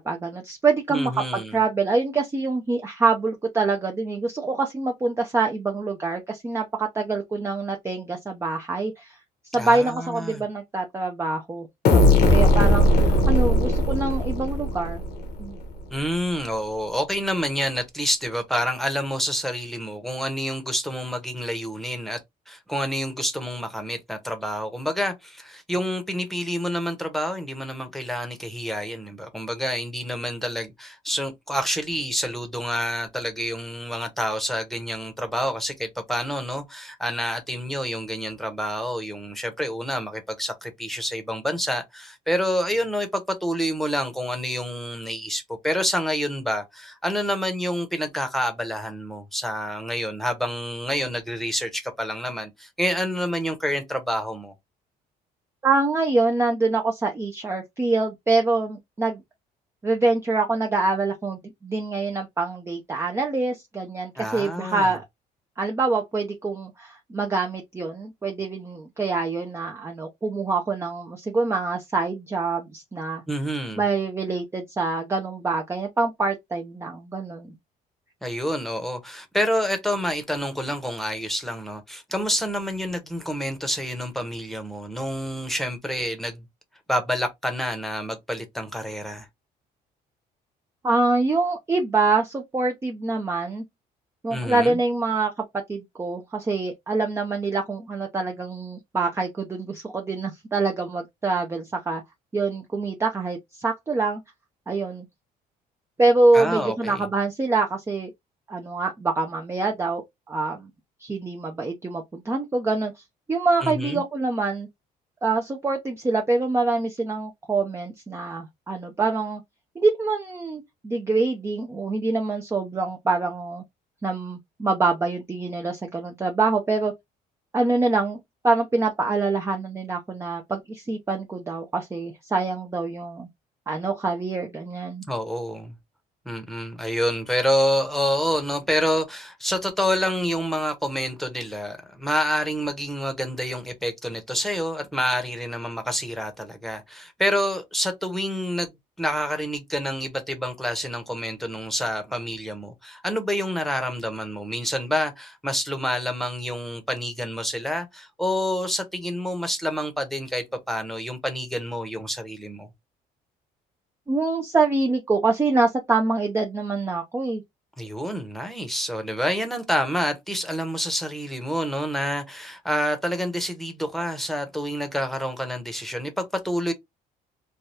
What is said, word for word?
Pa gano'n ta's puwede kang Mhm. makapag-travel ayun kasi yung hi habol ko talaga dun, eh, gusto ko kasing mapunta sa ibang lugar kasi napakatagal ko ng natengga sa bahay. Sa bahay lang kasi ako 'di Ah. ba nagtatrabaho, kaya parang ano gusto ko ng ibang lugar. Hmm. Hmm, oo, okey naman 'yan at least 'di ba parang alam mo sa sarili mo kung ano yung gusto mong maging layunin at kung ano yung gusto mong makamit na trabaho. Kumbaga yung pinipili mo naman trabaho hindi mo naman kailangan ikahiya 'yan 'di ba? Kumbaga hindi naman talag so actually saludo nga talaga yung mga tao sa ganiyang trabaho kasi kahit papaano 'no, ah, na-attain niyo yung ganiyang trabaho, yung siyempre una makipagsakripisyo sa ibang bansa, pero ayun 'no ipagpatuloy mo lang kung ano yung naiisip mo. Pero sa ngayon ba, ano naman yung pinagkakaabalahan mo sa ngayon habang ngayon nagre-research ka pa lang naman? Ngayon ano naman yung current trabaho mo? Ah, ngayon nandun ako sa H R field pero nagve-venture ako, nag-aaral ako di din ngayon ng pang data analyst ganyan kasi Ah. baka halimbawa puwede kong magamit yun, puwede rin kaya yun na ano kumuha ako ng siguro mga side jobs na Mhm. may related sa gano'ng bagay na pang part-time lang, gano'n. Ayun, oo. Pero eto maitanong ko lang kung ayos lang 'no. Kamusta naman yung naging komento sa'yo nung pamilya mo nung siyempre nagbabalak ka na na magpalit ng karera? Ah, yung iba supportive naman, yung lalo Mhm. na yung mga kapatid ko kasi alam naman nila kung ano talagang pakay ko dun, gusto ko din na talagang mag-travel saka yun kumita kahit sakto lang, ayun. Pero Ah, medyo okey. kinakabahan sila kasi ano nga, baka mamaya daw, um, hindi mabait yung mapuntahan ko gano'n. Yung mga kaibigan Mhm. ko naman, ah, supportive sila pero marami silang comments na ano, parang hindi naman degrading o hindi naman sobrang parang nam mababa yung tingin nila sa gano'ng trabaho, pero ano na lang, parang pinapaalalahanan nila ako na pag-isipan ko daw kasi sayang daw yung ano, career, ganyan. Oo. Mm, ayun. Pero oo 'no, pero sa totoo lang yung mga komento nila maaaring maging maganda yung epekto nito sa'yo at maaari rin naman makasira talaga. Pero sa tuwing nag nakakarinig ka ng iba't ibang klase ng komento nung sa pamilya mo, ano ba yung nararamdaman mo? Minsan ba mas lumalamang yung panigan mo sila o sa tingin mo mas lamang pa din kahit papaano yung panigan mo yung sarili mo? Yung sarili ko kasi nasa tamang edad naman na ako, eh. Ayun, nice. So, 'di ba, 'yan ang tama. At least alam mo sa sarili mo 'no na, ah, talagang desidido ka sa tuwing nagkakaroon ka ng desisyon. Ipagpatuloy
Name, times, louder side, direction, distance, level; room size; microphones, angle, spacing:
voice 1, 0.1-9.2 9.5-15.0 15.4-15.6 55.6-59.2 59.8-65.0 65.6-73.2 73.8-77.5 90.8-93.6 94.2-95.3 95.7-102.0 102.3-104.2 104.7-105.0 106.0-108.1 108.5-110.7 111.0-112.9 113.3-114.7 115.2-119.4 119.8-123.6 124.0-126.9 127.5-133.3 133.7-135.0 164.1-167.4, right 3 dB, 15° right, 0.5 m, -25 dB
voice 2, 0.9-1.6 9.5-10.4 15.9-22.2 22.5-54.5 64.2-64.9 73.3-73.8 78.2-86.4 86.9-89.3 94.3-94.8 106.3-107.1 113.6-114.0 135.1-135.7 136.3-162.7 167.8-176.7, equal, ahead, 0.9 m, -28 dB
sound 1, 11.8-15.5, left 1 dB, 70° left, 1.0 m, -18 dB
3.3 x 2.2 x 2.7 m
cardioid pair, 110°, 17 cm